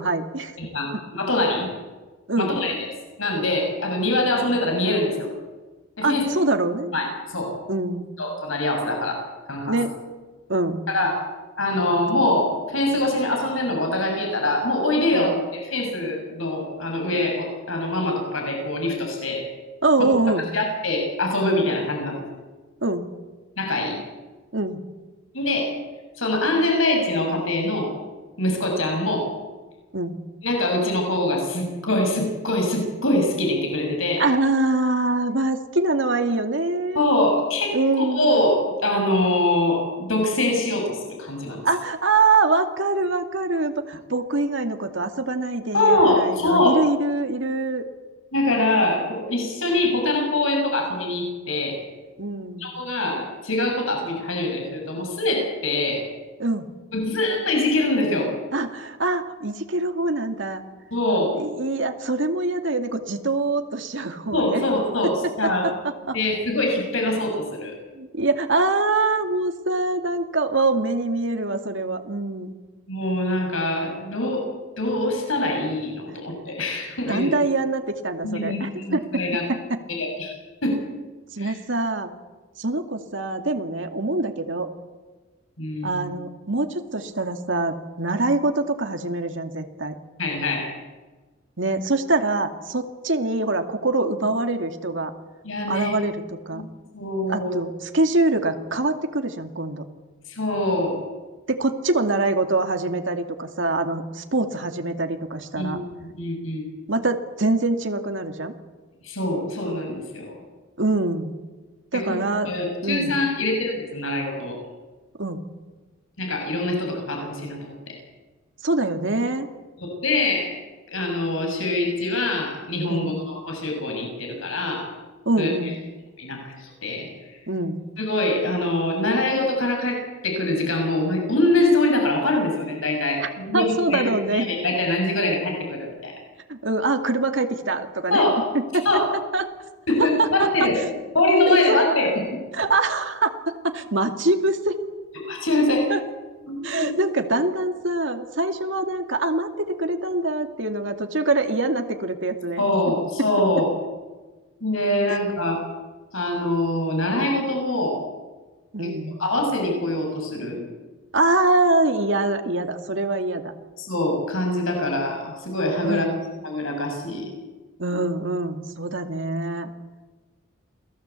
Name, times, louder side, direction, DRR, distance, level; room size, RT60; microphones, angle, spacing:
voice 1, 0.0-0.5 2.3-2.5 6.0-6.9 7.7-8.1 9.7-9.9 10.5-10.8 15.1-15.3 19.8-20.5 22.8-23.0 24.5-24.8 29.9-30.1 34.2-37.1 37.7-38.4 41.6-47.8 52.2-52.7 56.4-56.7 58.5-60.6 61.3-64.6 65.2-65.3 65.6-65.7 66.1-66.2 67.9-72.5 77.1-79.2 79.5-79.8 81.3-82.1 82.6-84.7 85.8-89.9 91.6-95.1 95.7-96.6 97.3-99.8 101.5-105.8 106.9-108.5 110.8-111.3 111.9-112.5 112.8-113.2 115.2-115.4 118.6-119.5 122.9-123.1 125.3-125.8 127.5-127.8 133.5-134.5 136.5-138.2 138.5-138.9 139.3-139.5 140.0-140.5 141.5-141.8 142.5-144.8 145.7-146.0 146.6-152.6 153.2-153.3 155.1-155.2 158.7-159.2 161.1-163.5 165.8-166.2 167.8-169.7, right 2 dB, 65° right, 6 dB, 2.4 m, -24 dB
voice 2, 0.6-1.7 2.4-2.7 3.2-5.3 6.0-6.2 6.9-7.5 8.2-9.2 9.5-9.8 10.9-11.1 11.6-19.5 20.5-22.2 23.6-24.0 25.3-25.7 26.2-27.9 28.4-29.3 30.4-34.2 36.9-41.6 45.7-46.8 48.3-51.8 52.6-56.0 56.9-58.3 60.9-61.3 64.3-65.7 66.1-67.7 72.9-74.5 74.8-77.3 78.3-78.8 79.1-79.4 79.9-80.3 80.6-80.9 81.4-81.5 85.6-86.0 90.2-90.7 95.4-96.0 96.5-96.6 96.9-97.5 100.3-101.0 105.6-106.7 109.0-110.4 111.9-112.1 112.4-114.6 116.2-117.7 119.8-120.5 120.9-124.9 125.4-125.7 126.2-127.4 128.0-136.1 138.1-138.5 138.8-139.0 139.9-140.8 141.1-142.4 145.3-145.9 146.5-146.9 152.6-153.7 154.6-155.6 156.1-158.0 158.8-158.9 159.2-160.7 163.8-166.1 166.4-167.3, left 1 dB, 80° left, 2 dB, 6.7 m, -23 dB
28.5 x 19.0 x 8.4 m, 1.3 s
head